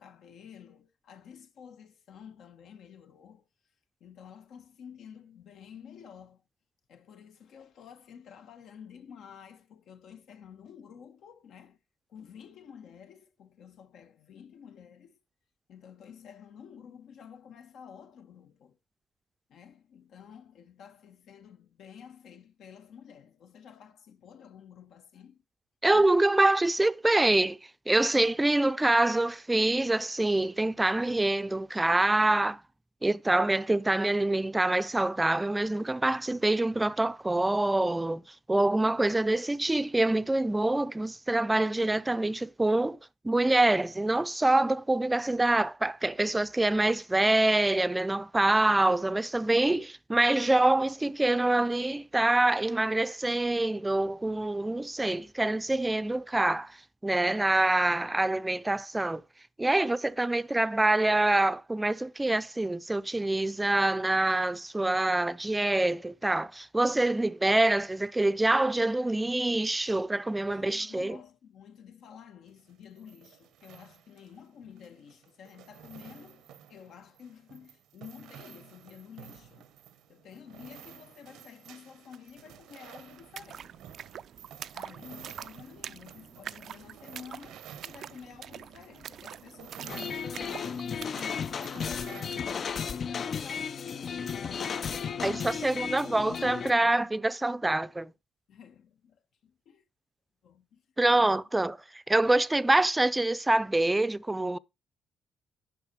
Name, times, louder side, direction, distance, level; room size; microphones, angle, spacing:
voice 1, 0.0-3.5 4.0-6.4 6.9-11.8 12.1-15.2 15.7-18.8 19.5-25.4 70.4-79.7 80.1-83.8 84.7-92.6 93.0-97.1 98.5-99.8 100.4-100.8 101.1-101.4, left 8 dB, 75° left, 1.5 m, -51 dB
voice 2, 25.8-27.6 27.9-32.6 33.0-38.2 38.5-43.0 43.2-56.7 57.0-59.2 59.6-71.2 95.2-98.1 101.0-101.8 102.1-104.6, right 2 dB, 15° right, 0.5 m, -25 dB
sound 1, 72.5-92.4, right 10 dB, 85° right, 0.8 m, -52 dB
sound 2, 82.1-82.2 82.4-92.6, right 9 dB, 65° right, 0.4 m, -45 dB
sound 3, 89.9-96.7, left 6 dB, 50° left, 0.6 m, -34 dB
10.5 x 5.7 x 4.7 m
cardioid pair, 90°, 0 cm